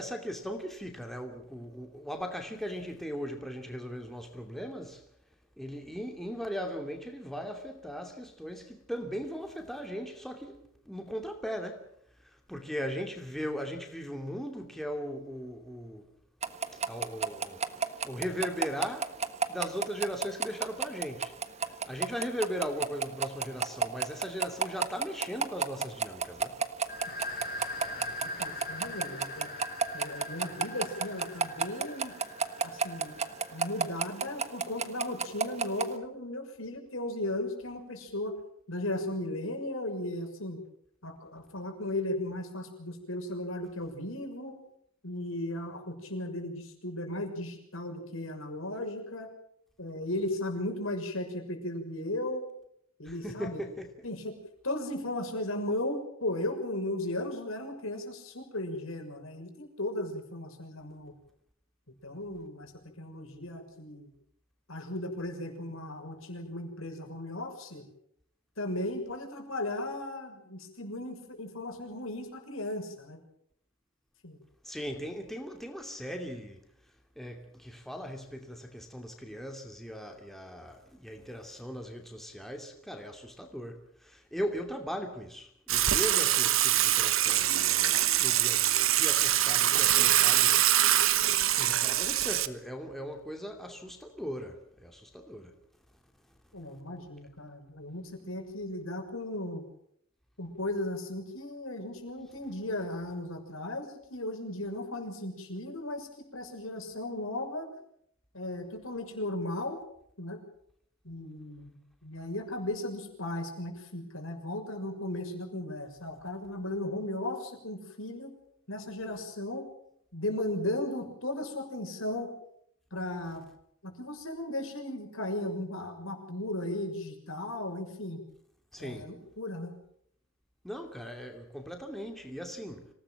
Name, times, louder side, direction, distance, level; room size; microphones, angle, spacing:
voice 1, 0.0-5.0 5.6-11.9 12.2-16.0 16.7-17.6 18.0-19.2 19.5-21.3 21.6-26.6 53.0-53.9 74.6-76.6 77.2-90.6 91.6-95.6 128.7-129.1 130.6-132.9, equal, ahead, 2.6 m, -38 dB
sound 1, 16.4-35.9, right 5 dB, 30° right, 1.4 m, -30 dB
sound 2, 26.9-34.4, left 2 dB, 45° left, 6.3 m, -42 dB
voice 2, 27.9-29.5 29.9-32.1 32.6-33.2 33.5-38.4 38.7-40.6 41.0-44.6 45.0-49.3 49.8-52.4 53.0-53.6 54.0-54.3 54.6-61.1 62.0-62.7 63.0-64.1 64.7-67.8 68.6-73.2 74.2-74.4 96.5-99.6 100.4-107.7 108.3-109.8 110.2-110.4 111.0-118.3 118.7-119.7 120.1-122.3 122.9-123.5 123.8-128.2 128.8-129.8, left 1 dB, 75° left, 6.4 m, -36 dB
Water / Water tap faucet / Sink (filling or washing), 85.7-92.5, right 13 dB, 70° right, 1.4 m, -24 dB
26.5 x 18.0 x 7.5 m
head